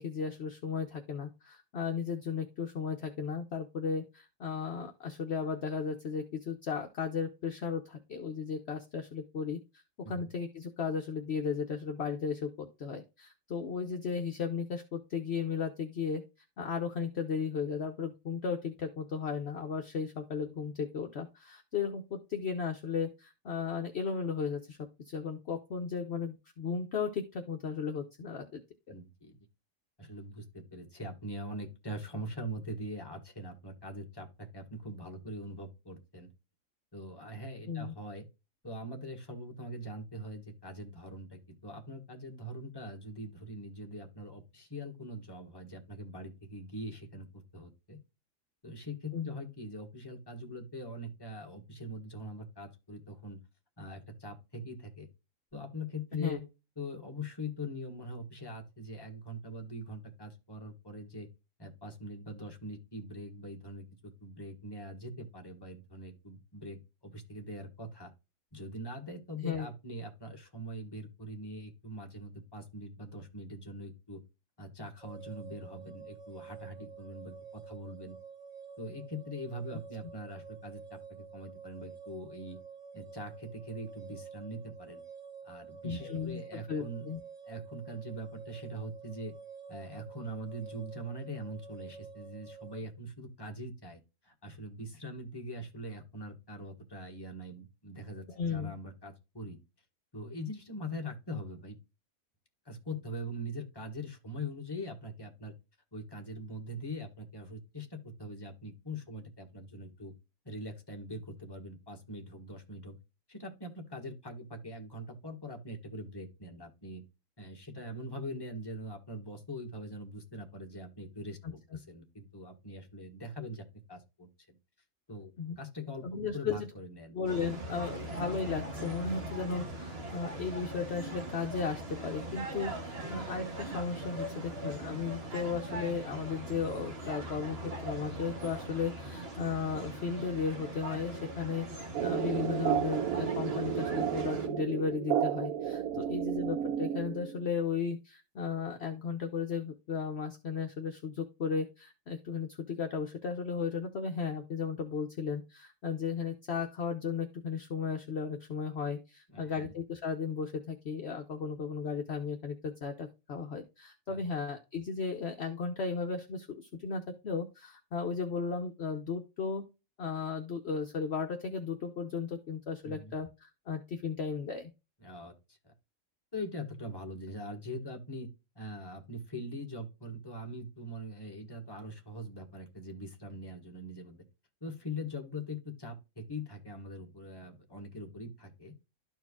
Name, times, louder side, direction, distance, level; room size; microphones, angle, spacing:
voice 1, 0.0-9.6 10.1-16.2 16.6-24.8 25.0-28.6 37.7-37.9 49.1-49.4 56.1-56.4 69.4-69.7 85.8-86.4 86.7-87.2 98.4-98.7 121.4-121.5 125.4-125.6 126.0-126.7 127.1-137.6 137.8-169.6 170.0-174.7, left 5 dB, 55° left, 1.0 m, -35 dB
voice 2, 28.9-29.4 30.0-36.3 36.9-38.2 38.6-48.0 48.6-53.4 53.8-55.1 55.5-56.4 56.8-61.3 61.6-68.1 68.5-74.2 74.6-78.2 78.8-82.6 82.9-85.0 85.4-87.0 87.5-89.3 89.7-99.6 100.1-101.8 102.6-105.5 105.9-110.1 110.4-113.0 113.3-117.0 117.4-124.6 125.1-127.2 128.0-128.1 142.3-142.5 145.9-146.2 159.3-159.7 164.1-164.2 172.8-173.2 175.0-175.7 176.3-178.3 178.5-184.2 184.6-188.7, equal, 15° left, 1.6 m, -42 dB
sound 1, 75.0-92.8, right 6 dB, 30° right, 2.3 m, -49 dB
sound 2, 127.3-144.5, right 1 dB, 45° right, 1.7 m, -41 dB
sound 3, 141.9-147.5, right 9 dB, 80° right, 1.1 m, -32 dB
13.0 x 4.6 x 2.3 m
omnidirectional pair, 1.5 m